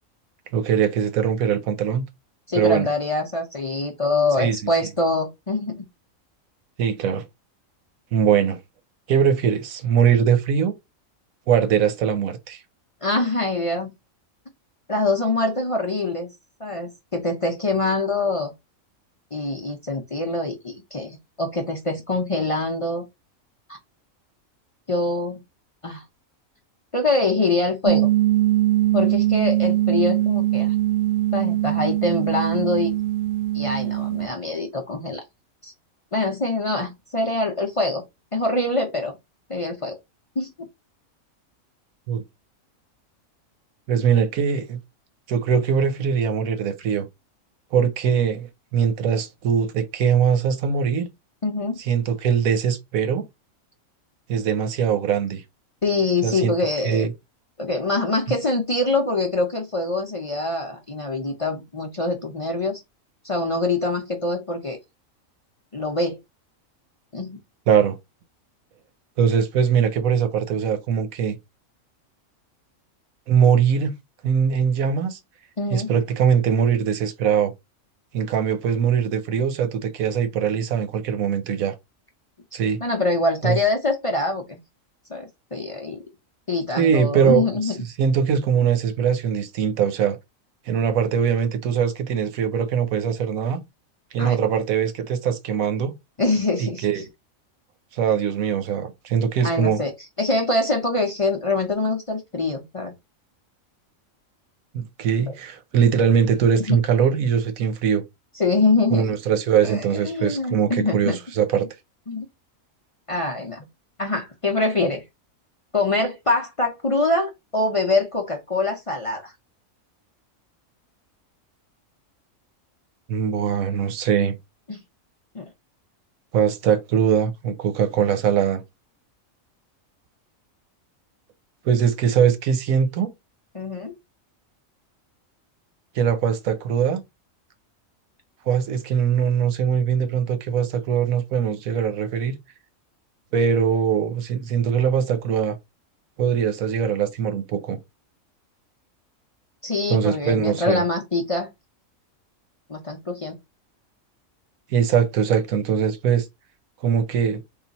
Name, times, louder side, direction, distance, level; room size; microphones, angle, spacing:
voice 1, 0.5-2.1 2.5-2.9 4.4-4.7 6.8-7.2 8.1-8.6 9.1-10.7 11.5-12.6 42.1-42.2 43.9-44.8 45.3-47.1 47.7-51.1 51.8-53.2 54.3-55.4 56.2-56.5 56.8-57.1 67.7-68.0 69.2-71.4 73.3-73.9 74.2-75.2 75.7-77.5 78.1-81.7 82.5-82.8 83.4-83.6 86.8-90.2 90.7-93.6 94.1-95.9 96.6-97.0 97.9-99.8 104.7-108.0 108.9-111.7 123.1-124.4 126.3-128.6 131.6-133.1 135.9-137.0 138.5-142.4 143.3-145.6 146.2-147.8 149.9-150.9 154.7-156.2 156.8-157.4, right 7 dB, 90° right, 1.2 m, -21 dB
voice 2, 2.5-5.8 13.0-13.9 14.9-16.3 16.6-18.5 19.3-23.1 23.7-23.8 24.9-25.4 25.8-26.0 26.9-28.1 28.9-30.7 31.3-32.9 33.5-35.2 35.6-35.7 36.1-38.0 38.3-39.1 39.5-40.0 40.4-40.5 51.4-51.8 55.8-57.1 57.6-62.8 63.2-64.8 65.7-66.2 67.1-67.4 75.6-75.9 82.8-84.6 85.1-86.0 86.5-87.7 94.2-94.4 96.2-97.0 99.4-99.9 100.2-102.9 106.7-106.8 108.3-109.1 109.6-111.2 112.1-112.3 113.1-113.6 114.0-115.0 115.7-119.3 124.7-124.8 125.3-125.5 133.5-133.9 149.6-151.5 152.7-153.4, left 2 dB, 35° left, 0.6 m, -24 dB
sound 1, 27.8-34.3, right 15 dB, 70° right, 1.1 m, -21 dB
3.7 x 2.4 x 4.0 m
omnidirectional pair, 1.4 m